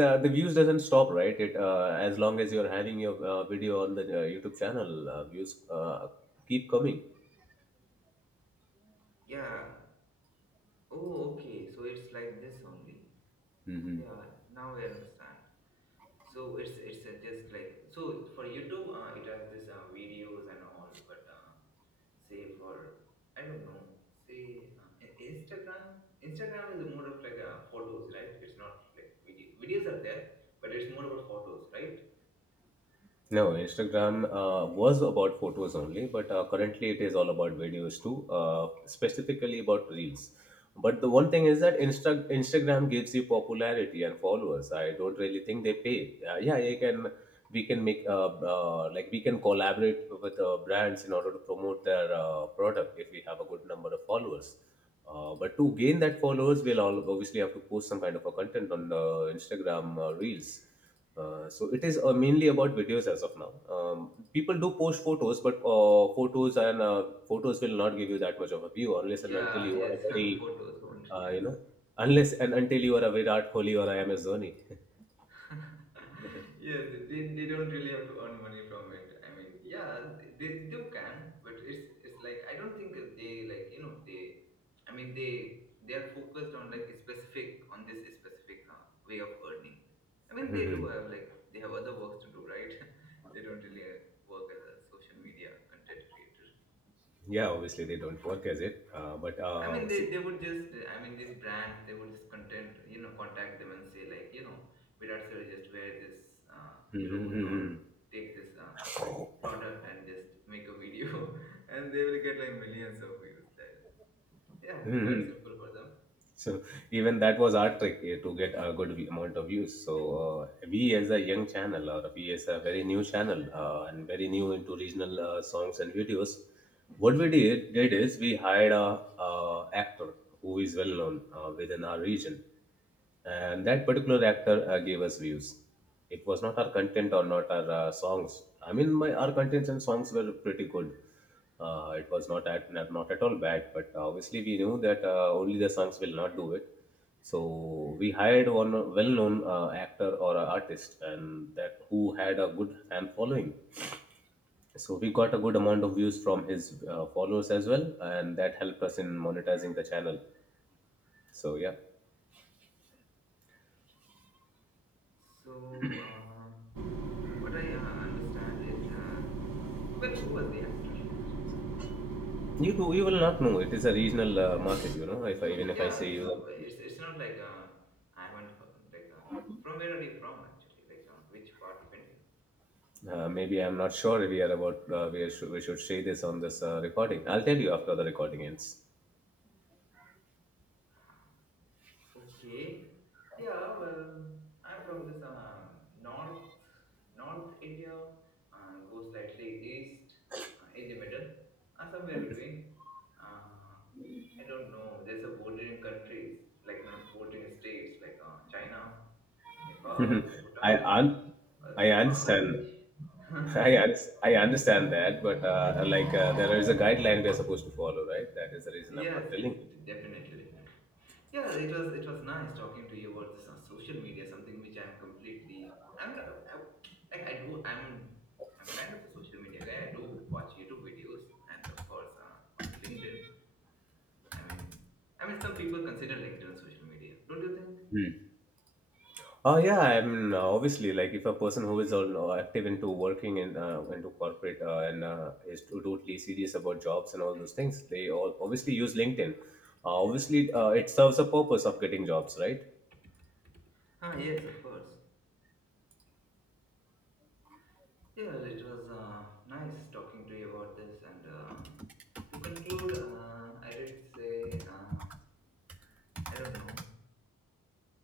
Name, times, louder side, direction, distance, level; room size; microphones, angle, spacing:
voice 1, 0.0-6.1 6.5-7.0 13.7-14.0 33.3-47.1 47.5-54.5 55.1-60.6 61.2-64.1 64.3-70.4 71.1-71.6 72.0-74.5 76.3-76.4 90.5-90.8 97.3-99.8 106.9-107.8 108.8-109.3 114.8-115.3 116.4-126.4 127.0-130.1 130.4-132.4 133.2-135.5 136.1-140.9 141.6-146.6 147.3-154.0 154.7-160.2 161.3-161.8 165.8-166.2 167.2-167.4 171.5-171.9 172.6-176.4 179.3-179.6 183.0-188.7 190.0-190.1 192.3-192.4 193.3-193.4 200.3-200.5 202.1-202.3 202.9-203.0 204.0-204.4 209.4-210.2 210.6-211.1 211.6-212.6 213.2-219.0 219.3-219.5 225.8-226.0 228.4-228.8 232.6-232.7 233.0-233.1 234.3-234.4 237.9-238.1 239.1-249.3 249.8-252.6 261.5-261.9 262.1-262.2 265.1-265.2 266.2-266.3, equal, 5° right, 0.4 m, -30 dB
voice 2, 9.3-9.9 10.9-13.1 13.9-15.5 16.3-21.6 22.3-23.0 23.4-24.0 24.3-30.4 30.6-32.0 69.2-71.4 75.3-84.4 84.9-89.8 90.3-96.5 99.6-107.8 108.1-108.9 109.4-113.8 114.6-116.0 165.3-167.0 167.4-169.5 170.0-171.2 175.7-177.9 178.1-182.2 190.9-191.3 192.1-193.0 193.4-196.8 197.1-200.2 200.6-201.4 201.7-202.7 203.2-209.2 209.6-211.0 211.6-212.7 213.2-213.7 214.8-215.1 215.7-215.9 218.9-228.3 228.6-233.3 234.3-234.8 235.2-238.0 247.3-247.4 254.0-255.0 258.2-261.9 262.3-265.1 266.3-266.9, right 1 dB, 45° right, 1.6 m, -43 dB
sound 1, 166.7-175.0, right 4 dB, 65° right, 1.1 m, -37 dB
7.8 x 3.6 x 6.3 m
supercardioid pair, 45°, 36 cm